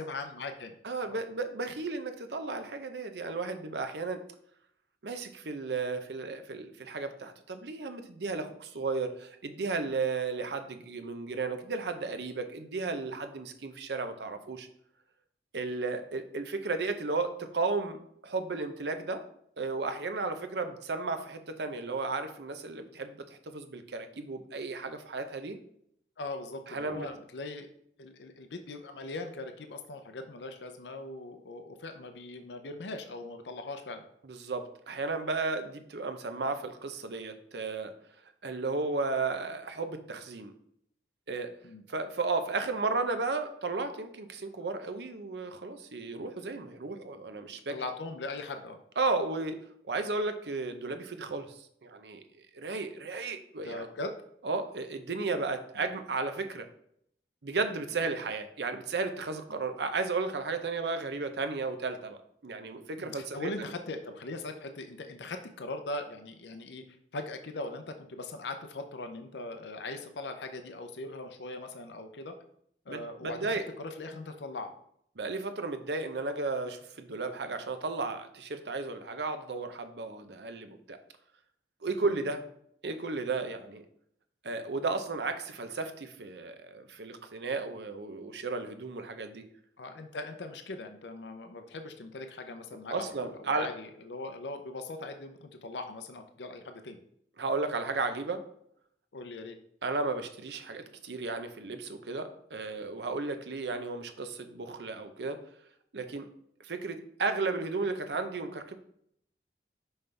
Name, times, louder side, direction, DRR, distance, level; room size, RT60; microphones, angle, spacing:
voice 1, 0.0-0.7 1.1-1.2 26.2-27.7 28.0-34.0 41.6-41.8 47.7-48.8 53.6-54.1 63.0-66.8 67.1-72.3 72.9-74.7 89.8-97.0 99.1-99.6, left 2 dB, 85° left, 6 dB, 0.6 m, -40 dB
voice 2, 0.8-4.2 5.0-14.7 15.5-19.2 19.6-25.6 26.7-27.1 34.2-37.9 38.4-40.5 41.3-41.5 41.9-47.8 49.0-49.6 49.8-52.2 52.5-53.9 54.4-56.7 57.4-63.7 72.9-73.6 75.2-81.0 81.8-82.4 82.8-83.8 84.4-89.4 92.9-93.7 97.4-98.4 99.8-105.4 105.9-106.3 106.6-108.7, right 3 dB, 75° right, 8 dB, 0.7 m, -34 dB
5.6 x 5.3 x 3.4 m, 0.68 s
head